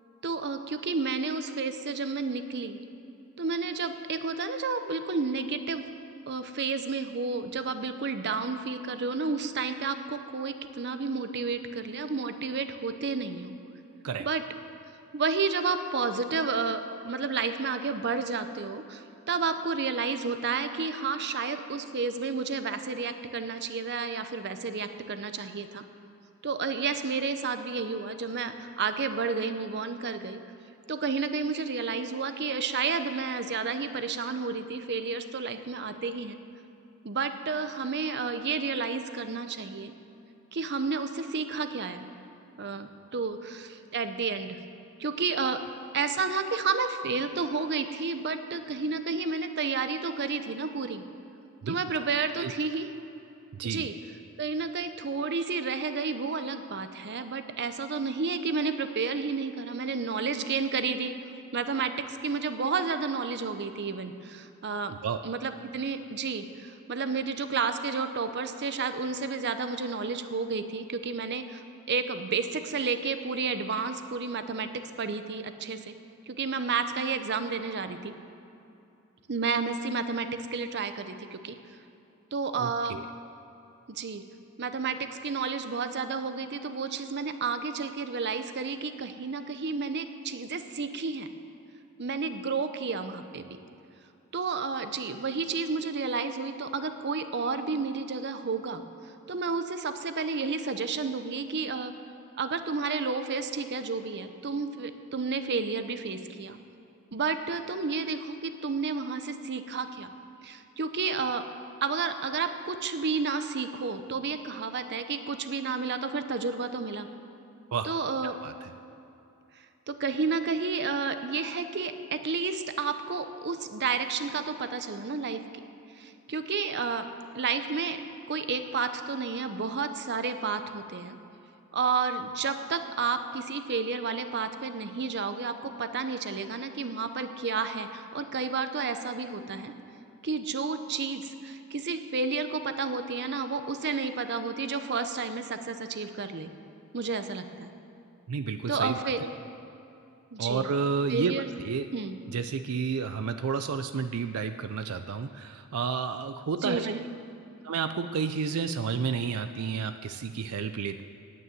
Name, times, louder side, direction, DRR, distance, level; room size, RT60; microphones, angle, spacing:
voice 1, 0.2-2.8 3.4-5.9 6.3-13.5 14.2-14.4 15.1-25.8 26.4-30.4 30.9-36.4 37.0-39.9 40.5-42.1 42.6-44.6 45.0-45.6 45.9-51.0 51.7-52.9 53.6-53.9 54.4-61.1 61.5-64.9 65.2-71.6 71.9-75.9 76.3-78.1 79.3-81.6 82.3-83.0 83.9-84.2 84.6-91.3 92.0-93.4 94.3-98.8 99.3-101.9 102.4-106.6 107.1-110.1 110.4-111.4 111.8-117.1 117.8-118.4 119.9-125.4 126.0-127.1 127.3-128.0 128.3-131.2 131.7-139.7 140.2-146.5 146.9-147.7 148.7-149.2 150.3-150.7 151.1-151.5 151.9-152.2 156.6-157.0, right 4 dB, 50° right, 9 dB, 0.7 m, -31 dB
voice 2, 53.5-53.9 65.0-65.2 82.6-83.0 117.7-117.9 118.2-118.7 148.3-149.3 150.4-151.9 152.3-156.9 157.6-161.0, right 6 dB, 85° right, 10 dB, 0.4 m, -31 dB
9.3 x 9.3 x 9.2 m, 2.7 s
head